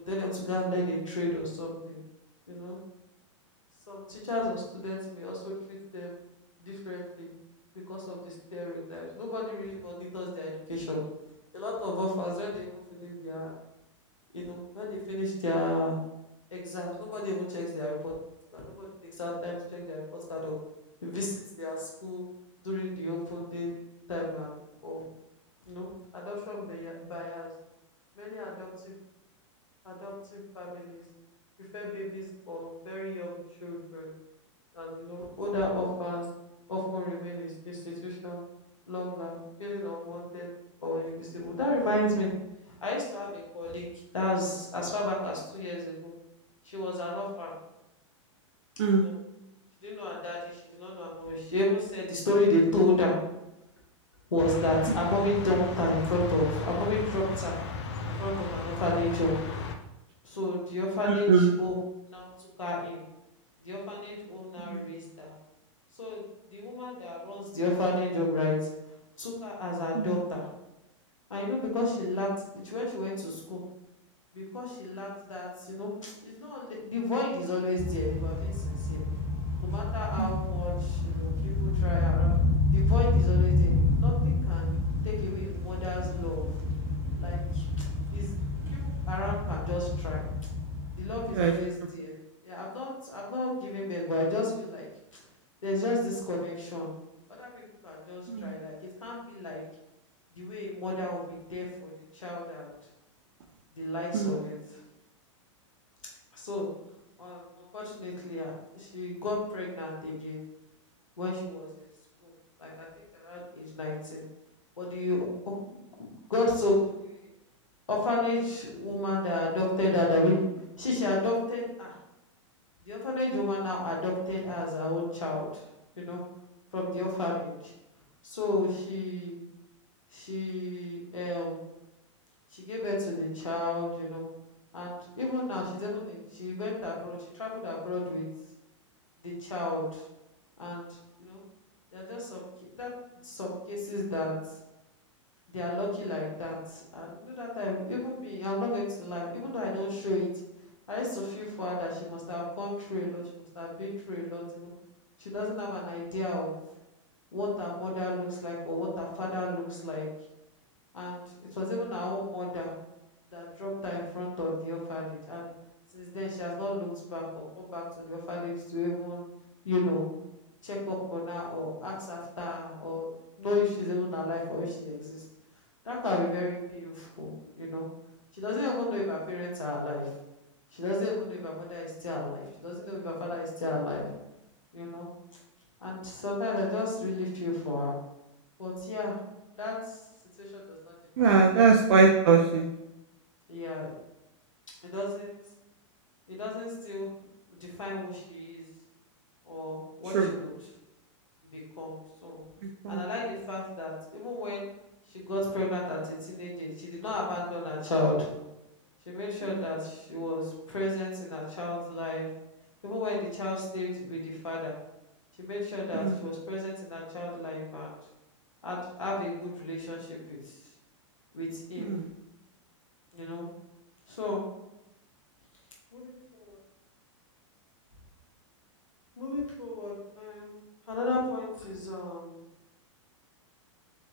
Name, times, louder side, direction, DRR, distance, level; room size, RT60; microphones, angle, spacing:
voice 1, 0.1-2.0 2.5-2.8 3.9-6.1 6.6-7.3 7.9-11.0 11.5-13.5 14.3-16.0 16.5-18.1 18.5-20.0 20.3-20.5 21.0-22.2 22.6-23.7 24.1-24.6 24.8-25.0 25.7-27.5 28.2-28.9 29.8-31.0 31.7-34.1 34.7-36.3 36.7-38.4 38.9-40.5 40.8-42.3 42.8-43.9 44.1-46.1 46.6-47.5 48.9-49.1 49.8-53.2 54.3-57.6 58.0-59.4 60.2-61.8 62.1-62.3 62.6-63.0 63.6-65.3 66.0-66.2 66.5-68.6 69.2-70.5 71.3-73.6 74.3-79.0 79.6-82.3 82.7-83.7 84.0-84.8 85.0-86.6 87.2-87.7 88.1-88.4 88.7-90.2 91.0-92.2 92.4-94.9 95.6-96.9 97.4-98.7 99.0-99.6 100.4-102.8 103.8-104.6 106.3-106.7 107.2-110.4 111.2-111.9 112.2-112.3 112.6-112.9 113.1-114.2 114.8-115.3 115.7-117.3 117.9-120.4 120.8-121.9 122.8-125.6 126.0-126.2 126.7-127.7 128.2-129.4 130.1-131.6 132.5-134.3 134.7-138.2 139.2-140.0 140.6-141.4 141.9-142.4 142.8-142.9 143.2-144.6 145.5-150.3 150.9-154.7 155.2-156.5 157.3-160.1 160.9-161.2 161.5-162.7 163.3-165.5 165.9-167.2 167.5-169.2 169.6-170.1 170.6-175.2 175.8-177.9 178.3-180.1 180.7-184.1 184.7-185.1 185.8-188.0 188.6-189.2 189.6-190.0 190.4-190.9 191.2-191.6 193.5-193.9 194.8-195.4 196.3-197.1 197.5-198.7 199.4-200.7 201.5-202.4 202.9-204.6 205.1-208.3 209.1-212.3 212.8-214.7 215.4-217.9 218.6-220.6 221.3-221.9 223.1-223.5 224.1-224.5 225.9-226.6 229.2-230.6 230.9-232.4, left 2 dB, 85° left, -2 dB, 1.1 m, -33 dB
sound 1, 54.4-59.8, left 4 dB, 60° left, 0.5 m, -35 dB
voice 2, 61.1-61.6 64.7-64.8 70.0-70.1 80.2-80.3 91.3-91.5 98.3-98.5 104.1-104.3 191.2-192.7 200.1-200.3 202.8-203.0 215.9-216.1 221.8-222.0, right 5 dB, 60° right, 2 dB, 0.4 m, -22 dB
sound 2, 77.8-91.6, left 3 dB, 15° right, 0.6 m, -28 dB
3.9 x 3.5 x 2.8 m, 0.92 s
hypercardioid pair, 105°, 16 cm